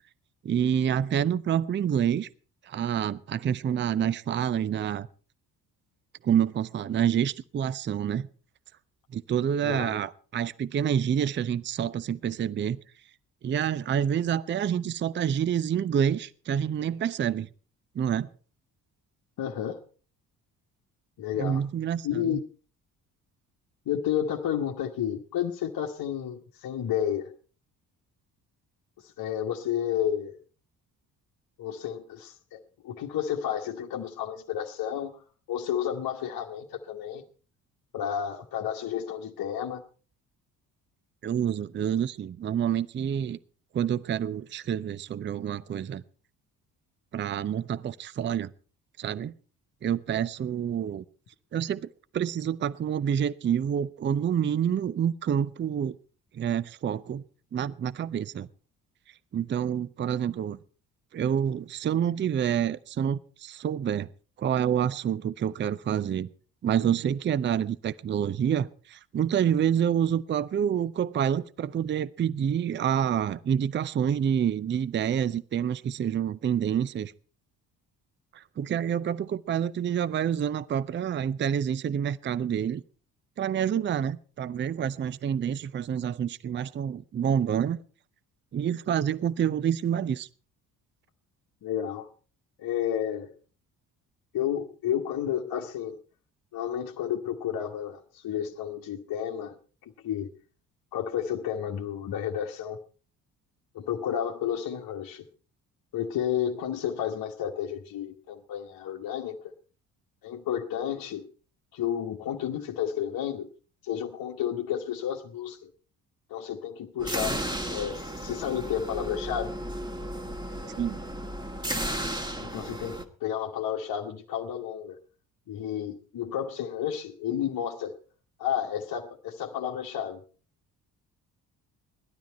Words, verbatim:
E até no próprio inglês, a, a questão da- das falas, da, como eu posso falar, da gesticulação, né? De todas Uhum. a- as pequenas gírias que a gente solta sem perceber. E às, às vezes até a gente solta gírias em inglês que a gente nem percebe, não é? Aham. É muito Legal. engraçado. E eu tenho outra pergunta aqui. Quando você está sem, sem ideia, é, você, você, é, o que que você faz? Você tenta buscar uma inspiração ou você usa alguma ferramenta também para para dar sugestão de tema? Eu uso, eu uso assim. Normalmente, quando eu quero escrever sobre alguma coisa para montar portfólio, sabe? Eu peço. Eu sempre preciso estar com um objetivo, ou no mínimo um campo é, foco na, na cabeça. Então, por exemplo, eu, se eu não tiver, se eu não souber qual é o assunto que eu quero fazer, mas eu sei que é da área de tecnologia, muitas vezes eu uso o próprio Copilot para poder pedir a indicações de, de ideias e temas que sejam tendências, porque aí o próprio Copilot ele já vai usando a própria inteligência de mercado dele para me ajudar, né? Para ver quais são as tendências, quais são os assuntos que mais estão bombando e fazer conteúdo em cima disso. Legal. É, eu, eu quando, assim, normalmente quando eu procurava sugestão de tema, que, que, qual que vai ser o tema do, da redação, eu procurava pelo SEMrush. Porque quando você faz uma estratégia de campanha orgânica, é importante que o conteúdo que você está escrevendo seja um conteúdo que as pessoas busquem. Então você tem que puxar. É, você sabe o que é palavra-chave? Sim, Então você tem que pegar uma palavra-chave de cauda longa. E, e o próprio SEMrush, ele mostra, ah, essa, essa palavra-chave.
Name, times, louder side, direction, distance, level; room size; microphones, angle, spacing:
voice 1, 0.4-2.3 2.7-5.1 6.2-8.3 9.1-12.8 13.4-17.5 18.0-18.3 21.4-22.4 41.2-43.4 43.7-46.0 47.1-48.5 49.0-49.3 49.8-51.0 51.5-51.9 52.1-56.0 56.3-57.2 57.5-58.5 59.3-60.6 61.1-64.1 64.4-66.3 66.6-77.1 78.3-82.8 83.4-87.8 88.5-90.3 120.8-121.0, right 9 dB, 25° right, 0.6 m, -27 dB
voice 2, 9.6-10.0 19.4-19.8 21.2-21.6 22.0-22.4 23.9-27.3 29.0-30.4 31.6-35.2 35.5-37.2 37.9-39.8 91.6-92.1 92.6-93.3 94.3-96.0 96.5-99.6 99.8-100.3 100.9-102.8 103.7-105.3 105.9-109.4 110.2-111.3 111.7-113.5 113.8-115.7 116.3-119.6 122.4-125.0 125.5-128.0 128.4-130.2, left 9 dB, 45° left, 1.4 m, -31 dB
sound 1, 117.0-123.0, right 1 dB, 10° right, 2.0 m, -34 dB
18.0 x 12.5 x 4.4 m
figure-of-eight pair, 45°, 48 cm